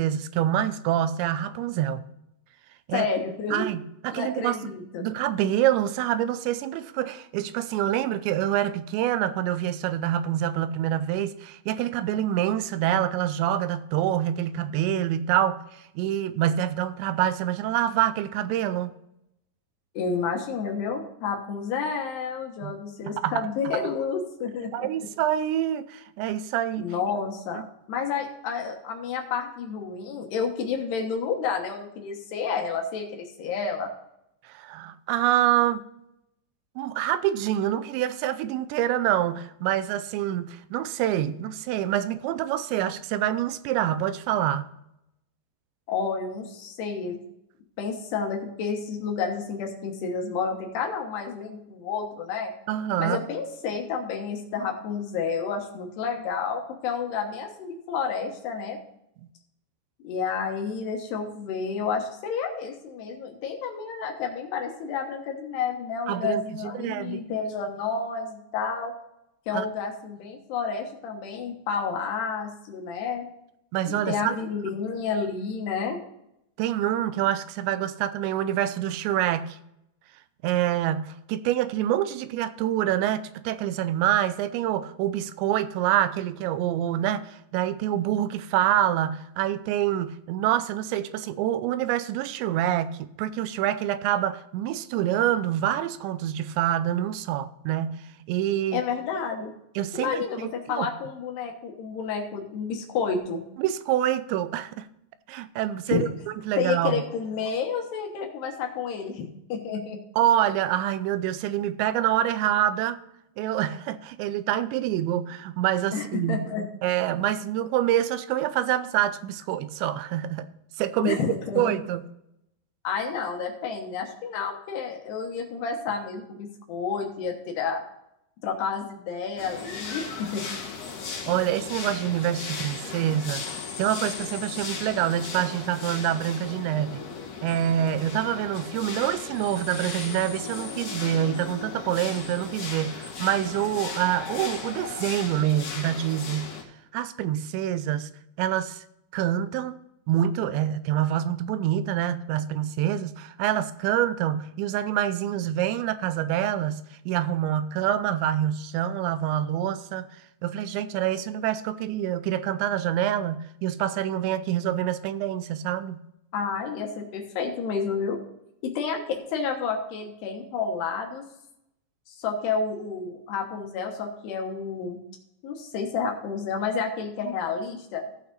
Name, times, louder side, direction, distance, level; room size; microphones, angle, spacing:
voice 1, 0.0-2.0 2.9-3.1 3.5-4.7 5.0-18.9 22.6-22.7 23.2-23.4 24.7-26.9 27.5-27.6 34.4-35.8 36.8-44.7 52.7-53.2 59.2-59.3 66.1-67.2 69.5-69.7 73.7-74.4 76.6-79.6 80.4-98.0 98.3-98.8 99.8-100.9 103.6-104.9 105.3-106.1 106.4-107.0 110.2-113.0 113.4-116.4 116.8-120.5 120.8-121.2 121.6-122.1 131.3-133.4 133.8-137.0 137.4-146.6 146.9-148.1 148.4-148.8 149.1-149.8 150.1-160.1 160.4-166.0, right 11 dB, 85° right, 2.8 m, -26 dB
voice 2, 2.9-3.7 4.1-5.1 19.9-24.9 26.8-27.6 27.9-33.9 45.9-47.2 47.8-52.5 53.0-58.8 60.0-68.9 69.5-73.2 73.9-76.0 98.7-99.5 99.9-103.4 105.9-106.0 106.6-109.2 109.5-110.0 115.9-116.6 121.0-121.8 122.8-127.8 128.4-130.4 166.3-168.2 168.6-171.2 172.1-175.0 175.4-178.0, left 5 dB, 70° left, 3.1 m, -30 dB
sound 1, 129.4-146.6, left 5 dB, 55° left, 2.8 m, -36 dB
15.5 x 5.8 x 4.0 m
omnidirectional pair, 5.2 m